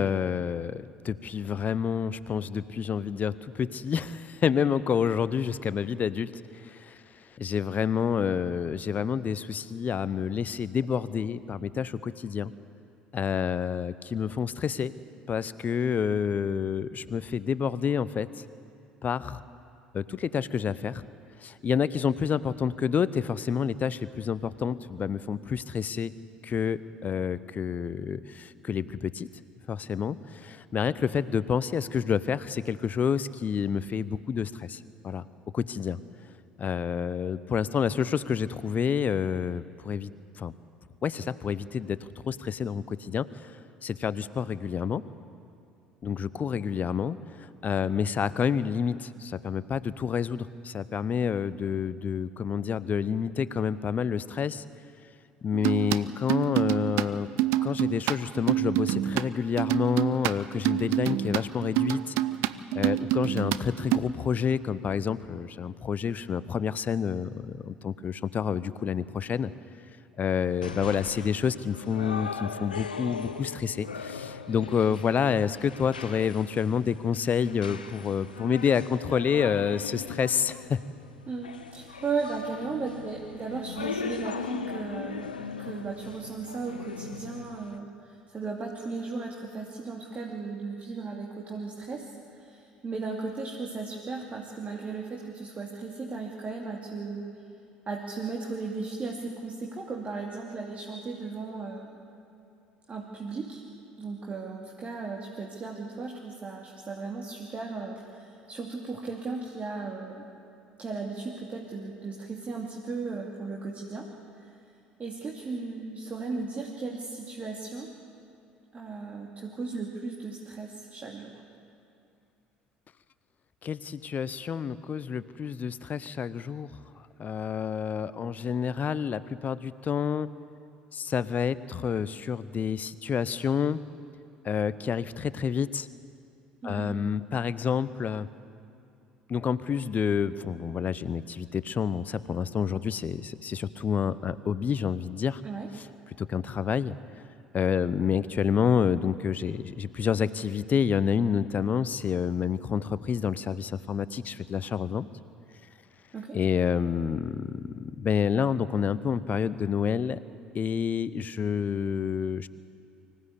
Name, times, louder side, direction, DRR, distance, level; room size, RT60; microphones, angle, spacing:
voice 1, 0.0-6.3 6.6-7.0 7.4-12.5 13.1-14.9 15.3-18.3 19.0-19.4 19.9-21.0 21.4-26.1 26.4-29.3 29.7-35.2 35.5-36.0 36.6-40.1 40.4-40.5 41.0-42.0 42.3-43.5 43.8-45.0 46.0-54.6 55.4-57.3 57.6-62.1 62.7-69.5 70.2-80.8 123.6-126.7 127.2-130.3 130.9-133.8 134.4-135.9 136.6-138.3 139.3-145.4 146.2-147.0 147.5-155.1 156.3-160.2 160.5-162.5, left 7 dB, 35° left, 16 dB, 0.8 m, -28 dB
sound 1, 55.5-57.0 57.4-59.2 59.6-64.0, right 15 dB, 60° right, 0.7 m, -27 dB
Student residence - Common room, 70.3-87.8, left 5 dB, 85° left, 0.8 m, -39 dB
voice 2, 81.3-85.3 85.6-97.2 97.9-102.0 102.9-103.6 104.0-110.2 110.8-114.1 114.4-114.5 115.0-117.9 118.7-121.3 136.6-137.0 145.4-145.7 156.1-156.4, right 4 dB, 30° right, -1 dB, 2.6 m, -36 dB
24.5 x 16.0 x 8.4 m, 2.6 s
figure-of-eight pair, 60°, 5 cm